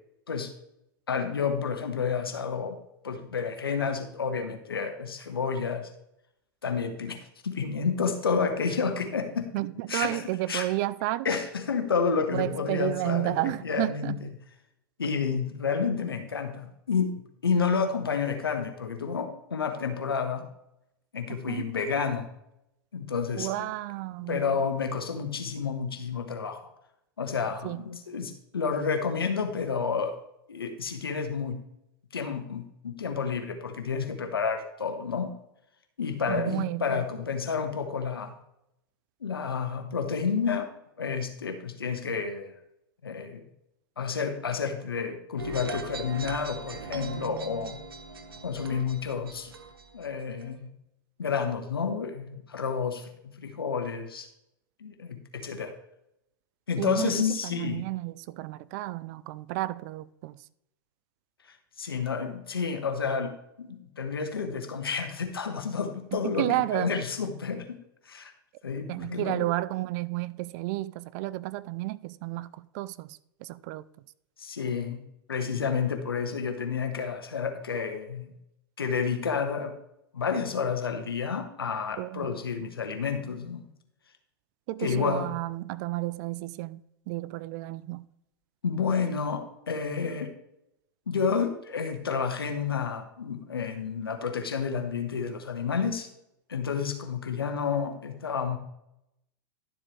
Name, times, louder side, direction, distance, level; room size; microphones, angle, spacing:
voice 1, 1.1-2.8 3.0-5.9 6.6-9.5 9.9-10.2 10.5-10.7 11.2-14.3 15.0-17.1 17.4-20.5 21.1-22.3 22.9-23.7 24.3-26.7 27.2-30.2 30.5-31.6 32.1-35.3 36.0-38.3 39.2-40.7 41.0-42.5 43.0-43.4 44.0-47.8 48.4-49.5 49.9-50.7 51.2-54.3 54.8-55.7 56.7-57.8 61.8-67.8 68.1-68.3 68.6-69.5 74.4-75.0 75.3-78.3 78.8-79.7 80.1-83.6 84.8-85.3 88.6-90.3 91.1-96.1 96.5-98.6, left 5 dB, 90° left, 1.4 m, -30 dB
voice 2, 9.5-11.3 12.3-14.1 21.3-21.7 23.4-24.5 27.6-27.8 36.3-36.8 56.8-60.4 66.4-66.9 68.9-73.9 82.0-82.3 84.7-88.1, right 18 dB, 50° right, 0.5 m, -32 dB
sound 1, 45.4-50.5, right 4 dB, 85° right, 1.0 m, -40 dB
12.0 x 7.5 x 3.3 m
hypercardioid pair, 100°, 12 cm